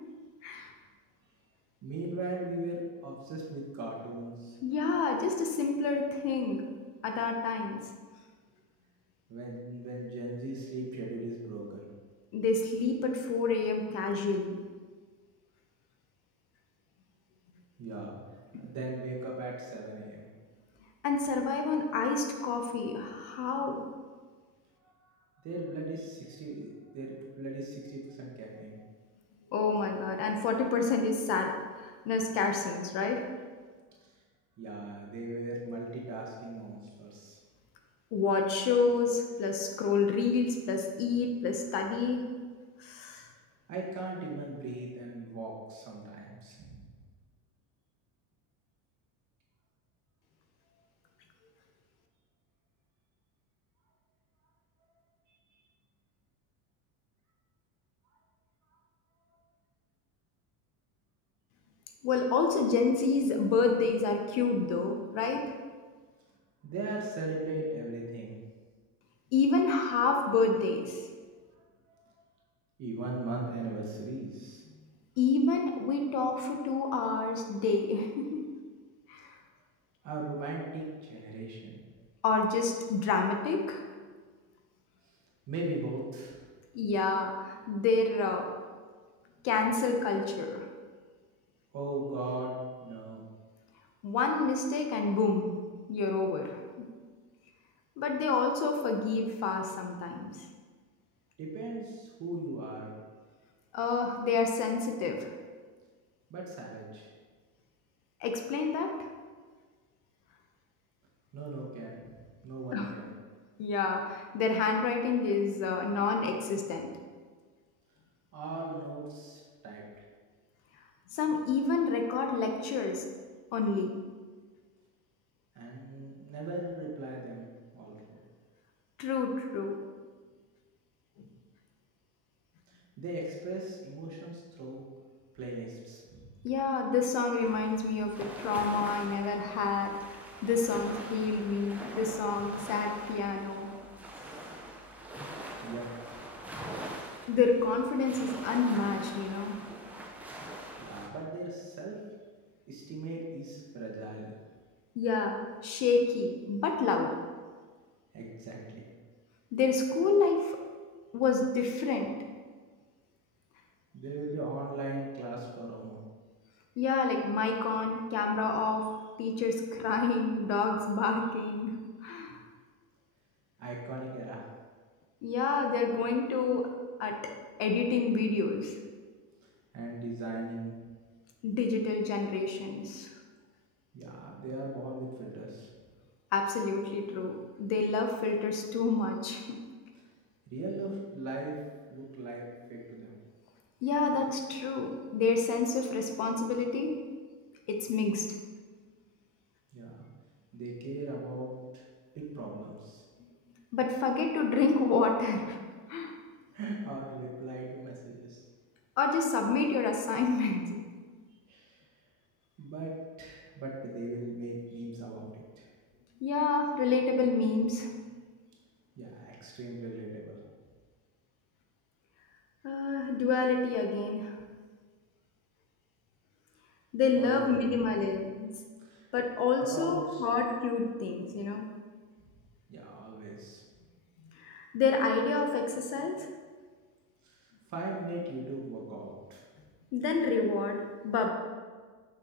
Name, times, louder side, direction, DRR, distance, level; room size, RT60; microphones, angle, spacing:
voice 1, 1.8-4.6 9.3-11.9 17.8-18.2 18.5-20.3 25.0-25.1 25.4-28.9 34.6-37.4 43.7-46.9 66.6-68.4 71.9-72.1 72.8-74.6 80.0-81.8 85.5-86.4 91.7-93.2 101.4-102.9 106.3-107.1 111.3-113.1 118.3-120.0 125.5-127.5 127.7-128.2 132.7-134.8 135.3-136.3 145.6-146.2 150.8-152.0 152.7-154.3 158.1-158.8 163.9-166.0 173.6-174.4 179.7-180.7 183.9-185.7 190.5-191.5 191.9-192.4 192.7-193.1 199.7-200.1 200.5-201.8 202.1-203.0 206.5-208.4 211.5-211.8 212.6-215.7 219.0-220.5 227.1-227.7 228.8-229.1 229.6-230.2 232.7-233.6 237.4-239.4, right 2 dB, 40° right, -2 dB, 1.6 m, -39 dB
voice 2, 4.6-6.6 7.0-7.8 12.3-14.5 21.0-23.8 29.5-33.2 38.1-42.2 42.8-43.3 62.0-65.4 69.3-71.0 75.2-78.4 79.1-79.3 82.2-83.8 86.7-88.5 89.4-90.7 94.0-95.6 95.9-96.6 98.0-100.3 103.7-105.3 108.2-108.9 112.7-112.9 113.6-116.9 121.1-123.0 123.5-123.9 129.0-129.8 136.4-139.9 140.4-143.7 147.3-149.6 155.0-157.1 159.5-160.6 161.1-162.1 166.8-168.8 169.2-171.8 172.0-172.4 175.2-176.7 177.0-177.2 177.6-178.7 181.4-183.1 186.3-189.6 193.8-196.9 197.7-198.2 203.7-205.6 205.9-206.1 209.0-210.8 216.2-217.9 222.6-224.4 226.9-228.5 229.1-231.7 234.4-236.3 239.9-241.3, left 4 dB, 60° left, 4 dB, 1.0 m, -29 dB
sound 1, 137.4-151.1, right 1 dB, 5° right, 0.4 m, -44 dB
6.3 x 6.2 x 3.0 m, 1.5 s
supercardioid pair, 125°, 42 cm